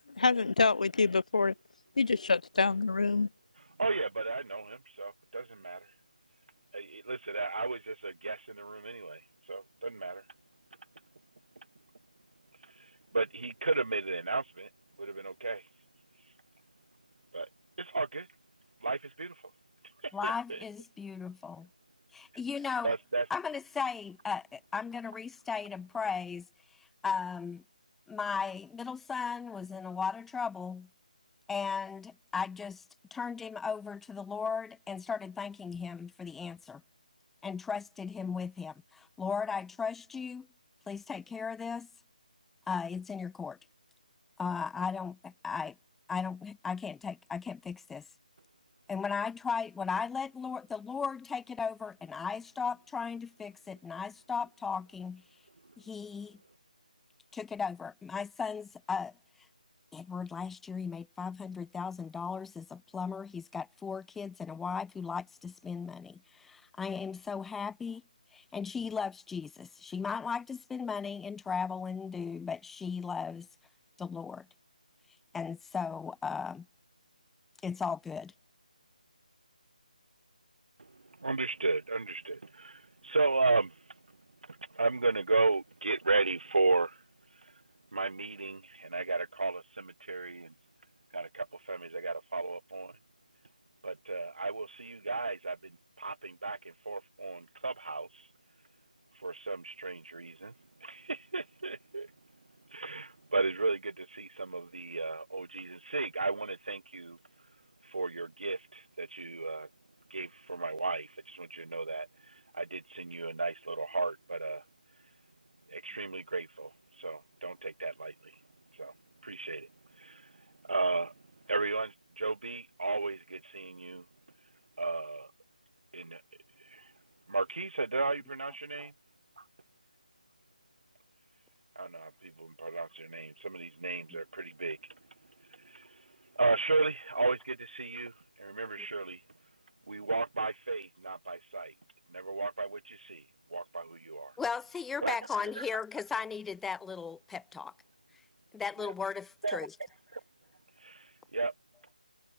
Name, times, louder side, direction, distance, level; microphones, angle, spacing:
voice 1, 0.2-1.5 2.0-3.3, left 4 dB, 60° left, 1.1 m, -26 dB
voice 2, 3.8-5.8 6.7-9.2 9.5-10.2 13.1-14.7 15.0-15.6 17.3-17.5 17.8-18.3 18.8-19.3 20.2-20.6 22.8-23.3 81.2-83.7 84.7-86.9 87.9-90.5 91.1-92.9 93.8-95.6 96.0-96.6 96.8-98.1 99.2-100.5 100.8-102.1 102.7-107.2 107.9-109.7 110.1-112.1 112.5-114.6 115.7-116.7 117.0-118.1 118.8-118.9 119.2-119.7 120.0-120.2 120.7-121.1 121.5-124.0 124.8-125.3 125.9-126.2 126.7-126.8 127.3-128.9 131.7-134.8 136.4-138.1 138.4-139.2 139.9-141.7 142.1-143.2 143.5-144.3 145.0-145.2 145.6-145.7 148.8-148.9 149.4-149.7 150.1-150.2 150.8-151.0 151.3-151.5, right 3 dB, 65° right, 1.5 m, -33 dB
voice 3, 20.1-21.7 22.1-22.9 23.3-26.5 27.0-27.6 28.1-30.9 31.5-32.8 33.1-36.8 37.4-40.5 40.9-41.9 42.7-43.6 44.4-45.7 46.1-48.0 48.9-55.2 55.8-56.4 57.3-59.1 59.9-68.0 68.3-73.5 74.0-74.5 75.3-76.7 77.6-78.3 144.4-147.7 148.5-149.7, left 5 dB, 5° left, 0.6 m, -36 dB
figure-of-eight pair, 155°, 5 cm